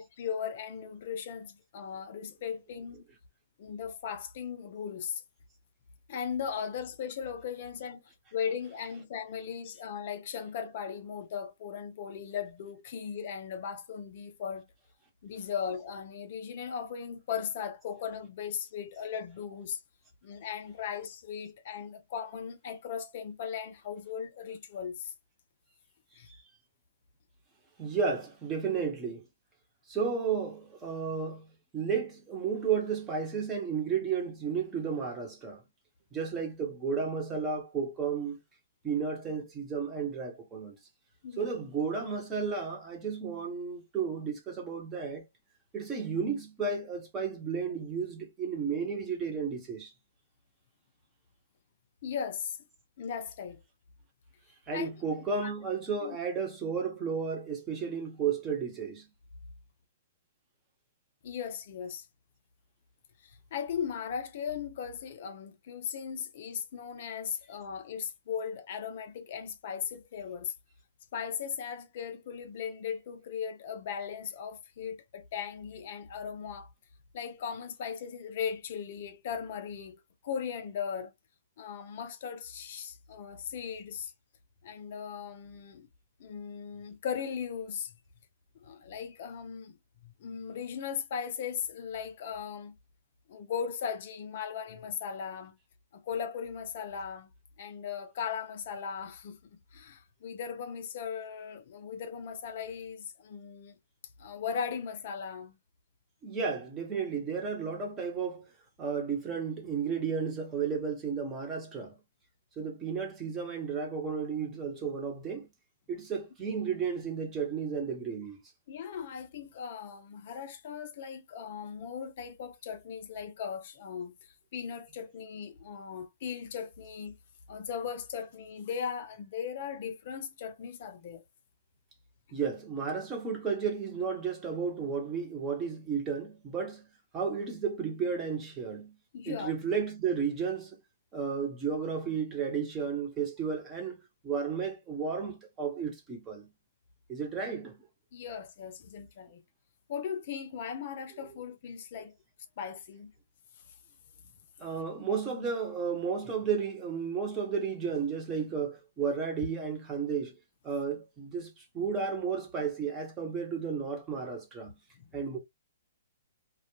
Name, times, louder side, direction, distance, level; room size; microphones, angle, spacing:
voice 1, 0.0-3.0 3.6-5.2 6.1-8.0 8.3-14.6 15.2-19.8 20.2-25.1 26.2-26.3 41.2-41.5 52.0-52.6 53.0-53.6 54.7-54.9 55.4-55.5 56.0-56.2 61.2-62.1 63.2-70.5 71.1-76.7 77.1-81.1 81.6-84.1 84.6-85.9 86.2-87.9 88.6-89.7 90.0-92.7 93.3-95.5 95.9-97.3 97.6-99.4 99.7-103.7 104.2-105.6 118.7-124.1 124.5-127.2 127.5-131.2 139.1-139.5 148.1-149.4 149.9-152.1 152.6-153.1, left 7 dB, 50° left, 0.5 m, -38 dB
voice 2, 27.8-29.3 29.9-31.5 31.7-35.6 36.1-38.4 38.8-40.8 41.4-45.2 45.7-49.9 54.7-59.0 106.2-108.5 108.8-111.9 112.6-115.5 115.9-118.4 132.3-136.8 137.1-138.9 139.3-140.8 141.1-146.5 147.1-147.8 151.2-151.4 154.6-160.3 160.6-164.7 165.1-165.4, right 6 dB, 20° right, 0.8 m, -33 dB
2.3 x 2.1 x 2.8 m
hypercardioid pair, 145°, 0 cm